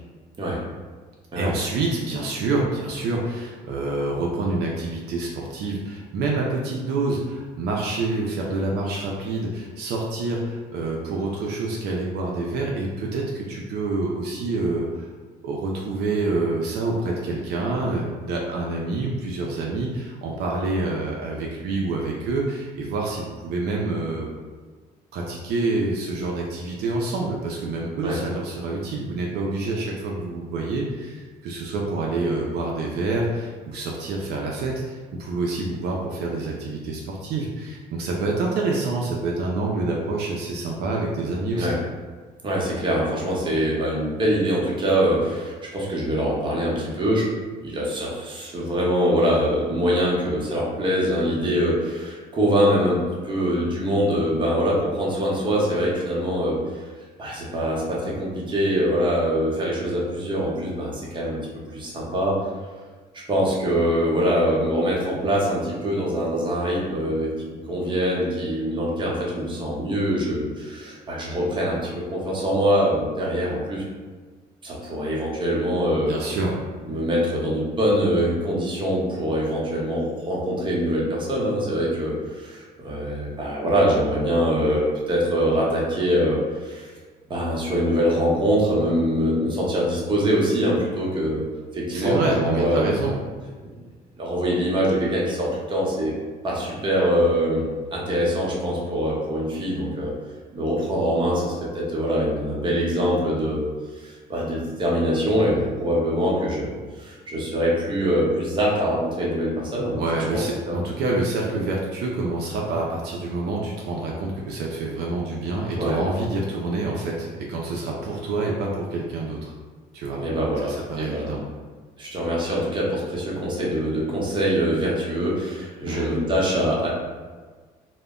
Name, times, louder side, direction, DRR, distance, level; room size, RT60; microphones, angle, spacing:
voice 1, 1.4-15.1 15.4-24.3 25.1-41.7 76.1-76.6 91.9-93.2 110.0-119.5 119.9-120.2 120.6-121.4 125.9-126.1, right 2 dB, 75° right, -2 dB, 0.4 m, -27 dB
voice 2, 42.4-47.3 47.6-56.8 57.2-61.4 61.7-62.4 63.3-73.8 74.6-76.1 76.9-86.9 87.3-91.4 91.7-92.9 94.2-96.1 96.4-97.6 97.9-100.1 100.5-103.7 104.0-110.0 110.3-110.8 115.8-116.0 120.2-121.4 122.0-126.9, equal, 30° right, -5 dB, 0.8 m, -23 dB
2.1 x 2.1 x 3.5 m, 1.4 s
cardioid pair, 110°, 17 cm